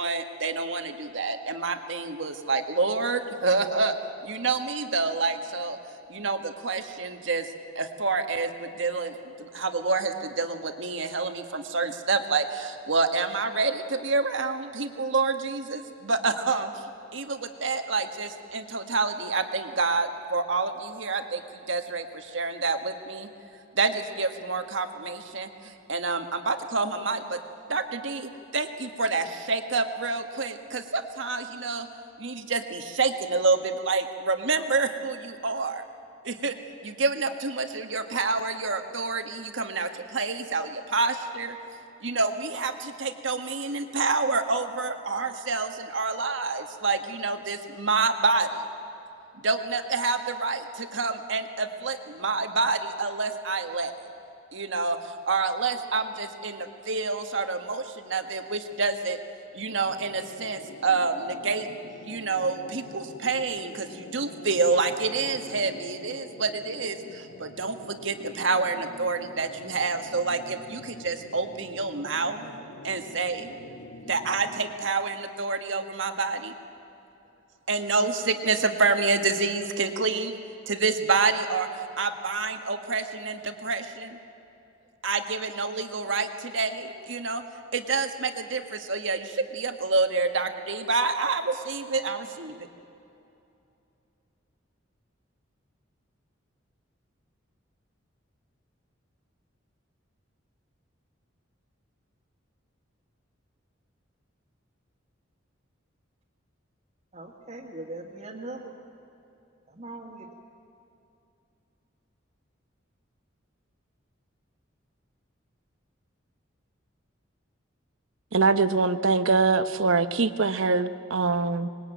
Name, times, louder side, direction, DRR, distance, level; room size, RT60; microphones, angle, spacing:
voice 1, 0.0-4.0 4.2-5.8 6.1-7.5 7.7-16.7 17.1-21.4 21.7-23.3 23.7-27.4 27.7-31.9 32.2-35.8 36.2-36.6 36.8-41.6 42.0-48.6 49.4-54.1 54.5-59.2 59.5-61.7 62.0-72.5 72.8-73.5 74.1-76.5 77.7-80.3 80.7-81.7 82.0-84.2 85.0-87.4 87.7-92.7, right 4 dB, 70° right, 7 dB, 1.6 m, -28 dB
sound 1, 59.8-74.9, left 1 dB, 80° left, 1.5 m, -45 dB
voice 2, 107.1-108.7 109.7-110.3, right 2 dB, 35° right, -4 dB, 2.0 m, -40 dB
voice 3, 118.3-121.7, right 4 dB, 85° right, 13 dB, 0.9 m, -23 dB
25.0 x 21.0 x 9.2 m, 2.7 s
head